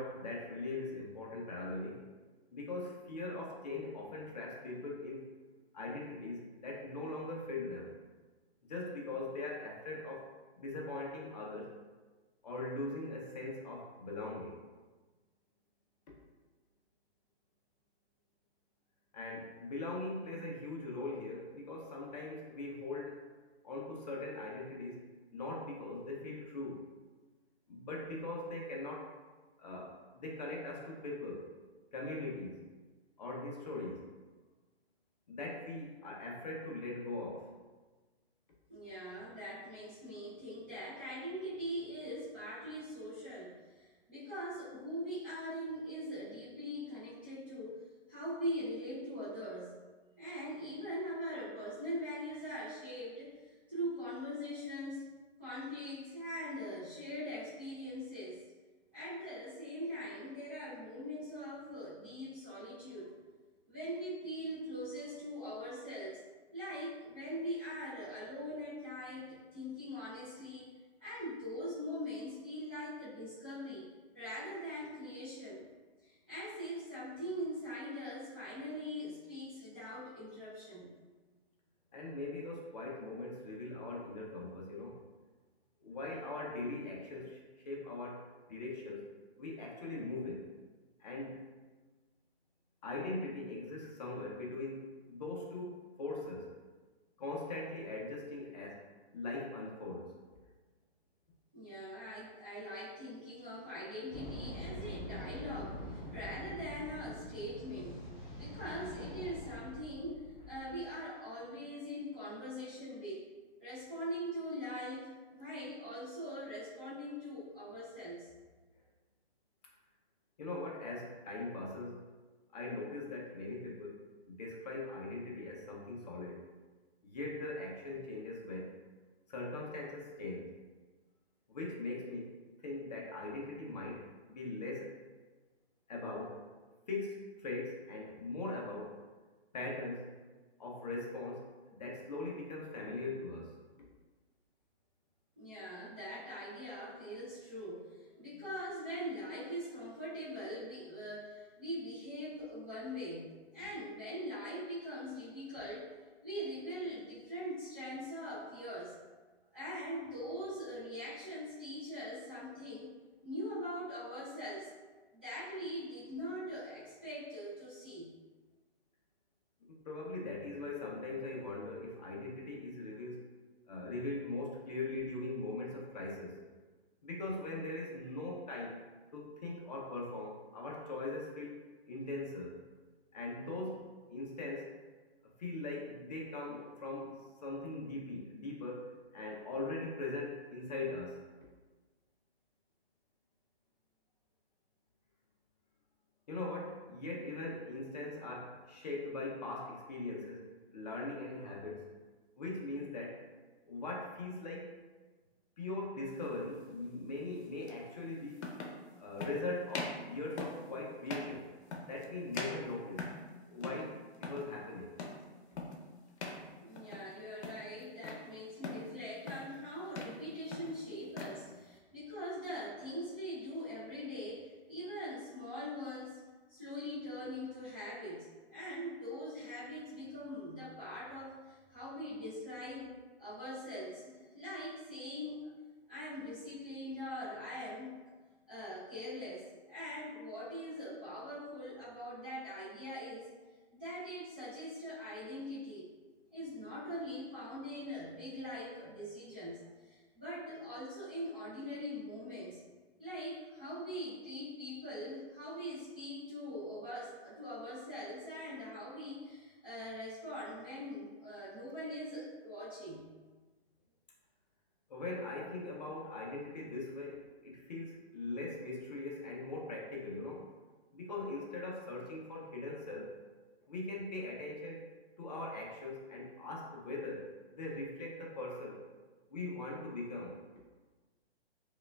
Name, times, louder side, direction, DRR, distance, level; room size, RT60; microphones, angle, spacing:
voice 1, 0.0-2.1 2.5-5.3 5.7-7.9 8.7-10.3 10.6-11.7 12.4-14.6 19.1-23.2 23.6-25.0 25.3-26.9 27.7-29.1 29.6-31.5 31.9-32.7 33.2-34.1 35.3-37.5 81.9-85.0 85.8-87.4 87.7-89.0 89.4-90.5 91.0-91.5 92.8-96.5 97.2-98.8 99.1-100.1 120.4-122.0 122.5-126.4 127.0-128.7 129.3-130.6 131.5-132.3 132.6-134.9 135.9-136.4 136.9-139.0 139.5-140.1 140.6-141.4 141.7-143.5 169.7-173.2 173.7-176.4 177.0-178.8 179.1-181.6 181.9-182.5 183.1-184.7 185.4-188.9 189.1-191.2 196.3-201.8 202.4-203.2 203.7-204.7 205.6-208.5 209.0-211.5 211.9-213.1 213.5-215.0 264.9-270.4 270.9-273.1 273.7-274.8 275.2-278.8 279.3-280.4, left 2 dB, 40° left, -2 dB, 0.6 m, -41 dB
voice 2, 38.7-47.8 48.1-49.7 50.2-55.0 55.4-58.4 58.9-63.1 63.7-66.2 66.5-70.7 71.0-75.7 76.0-80.9 101.5-108.0 108.3-110.2 110.5-113.3 113.6-118.3 145.4-155.9 156.2-158.9 159.5-162.9 163.2-164.7 165.1-168.1 216.6-226.2 226.5-232.9 233.2-235.5 235.9-238.0 238.5-243.3 243.7-245.9 246.3-252.6 253.0-263.1, equal, 10° right, -14 dB, 0.4 m, -42 dB
sound 1, 104.1-110.8, equal, 10° left, 0.9 m, -45 dB
sound 2, 206.2-206.4 207.7-207.8 208.4-208.8 209.2-209.4 209.7-210.0 210.4-210.7 211.1-211.4 211.7-212.0 212.3-213.3 213.6-213.9 214.1-214.5 215.0-215.2 215.6-215.8 216.2-216.4 216.8-217.1 217.4-218.2 218.6-218.9 219.3-219.6 219.9-220.2 220.5-221.4, left 3 dB, 85° left, 0.7 m, -42 dB
4.7 x 2.3 x 2.3 m, 1.3 s
hypercardioid pair, 160°, 33 cm